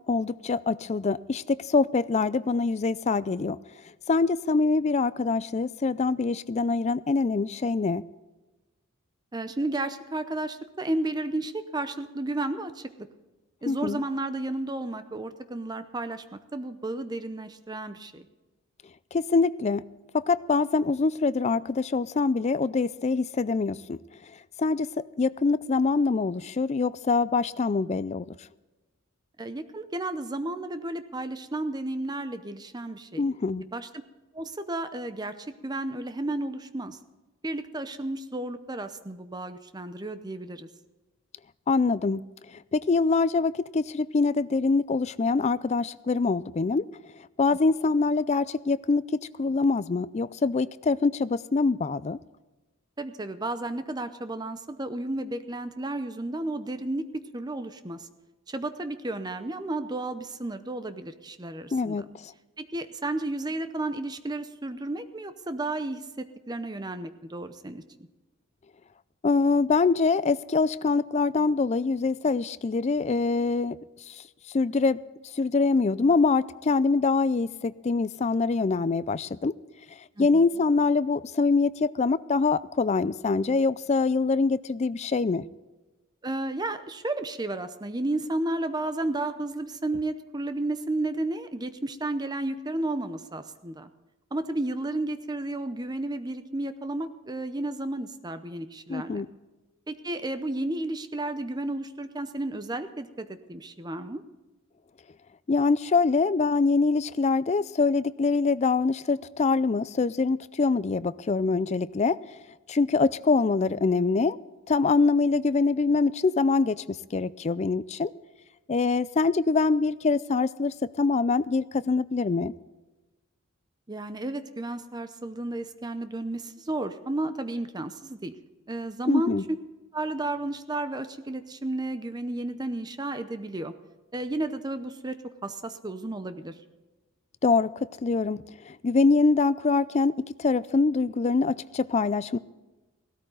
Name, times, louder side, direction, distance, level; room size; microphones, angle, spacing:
voice 1, 0.1-3.6 4.1-8.0 13.7-14.0 19.1-19.8 20.3-24.0 24.6-24.9 25.2-28.3 33.2-33.6 41.7-42.2 42.7-46.9 47.4-49.0 49.4-52.2 61.7-62.0 69.2-73.8 74.5-75.0 75.4-79.5 80.2-85.4 98.9-99.3 105.5-112.2 112.7-114.4 114.7-118.1 118.7-122.5 129.1-129.4 137.4-137.7 138.0-140.1 140.4-142.4, left 4 dB, 30° left, 0.3 m, -24 dB
voice 2, 9.3-12.9 13.6-18.3 29.4-33.2 33.7-33.9 34.3-35.3 35.6-37.0 37.4-40.7 53.0-58.1 58.5-62.0 62.6-67.8 80.2-80.4 86.2-93.9 94.3-99.2 99.9-104.2 123.9-128.3 128.7-129.4 129.9-133.7 134.1-135.2 135.4-136.5, right 2 dB, 20° right, 0.7 m, -32 dB
17.0 x 13.0 x 3.9 m
head